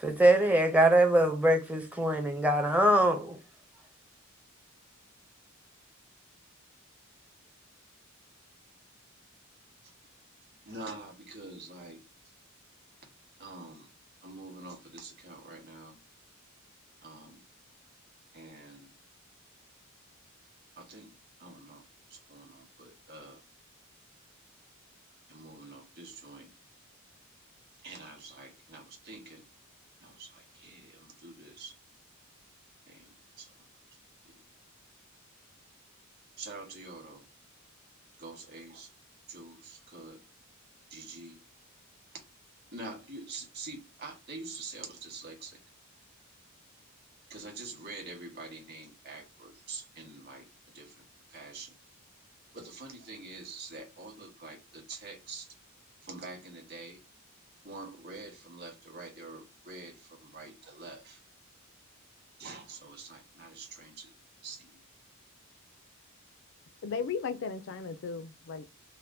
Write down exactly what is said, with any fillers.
Potato Head got that little breakfast coin and got on. Nah, because like, um, I'm moving off of this account right now, um, and I think I don't know what's going on, but uh, I'm moving off this joint, and I was like, and I was thinking, and I was like, yeah, I'm gonna do this, and so I was gonna do it. Shout out to y'all though, Ghost Ace, Jules, Cud. G G. Now, you see, I, they used to say I was dyslexic because I just read everybody's name backwards in like a different fashion. But the funny thing is, is that all the like the text from back in the day weren't read from left to right; they were read from right to left. So it's like not as strange as it seems. They read like that in China too, like.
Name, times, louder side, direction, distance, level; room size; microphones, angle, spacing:
voice 1, 0.0-3.4, right 1 dB, 5° right, 0.5 m, -23 dB
voice 2, 10.6-12.0 13.4-13.9 14.2-16.0 17.0-17.4 18.3-18.9 20.8-21.1 21.4-21.8 22.1-23.4 25.3-26.5 27.8-29.4 30.0-31.7 32.9-33.5 34.2-34.4 36.4-37.2 38.2-38.9 39.3-40.2 40.9-41.4 42.7-45.6 47.3-50.5 50.7-51.0 51.3-51.7 52.5-55.5 56.0-57.0 57.6-61.2 62.4-64.1 64.4-64.8, right 3 dB, 50° right, 1.4 m, -46 dB
voice 3, 66.8-68.7, left 5 dB, 55° left, 0.4 m, -36 dB
4.2 x 2.1 x 2.6 m
head